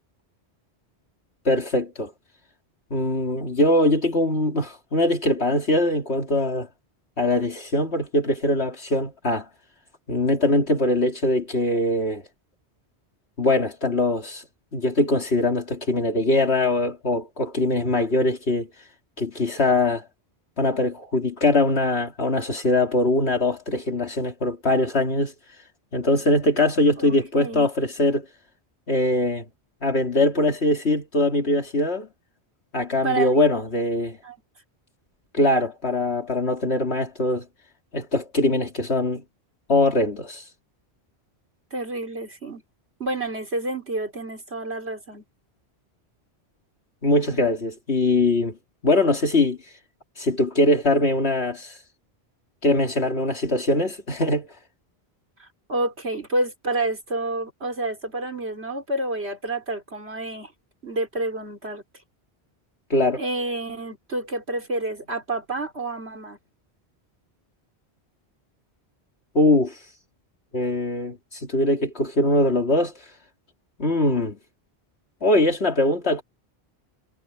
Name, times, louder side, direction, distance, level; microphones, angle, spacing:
voice 1, 1.4-2.1 2.9-6.7 7.2-9.5 10.1-12.2 13.4-14.4 14.7-18.7 19.2-20.0 20.6-25.3 25.9-28.2 28.9-29.4 29.8-32.1 32.7-34.2 35.3-37.4 37.9-39.2 39.7-40.4 47.0-48.6 48.8-49.6 50.2-51.8 52.6-54.5 62.9-63.2 69.3-69.8 70.5-72.9 73.8-74.4 75.2-76.2, left 2 dB, 75° left, 2.9 m, -22 dB
voice 2, 27.0-27.7 33.0-33.4 34.2-34.4 41.7-42.6 43.0-45.2 55.4-60.5 60.8-61.8 63.2-66.4, right 2 dB, 70° right, 4.3 m, -29 dB
omnidirectional pair, 1.1 m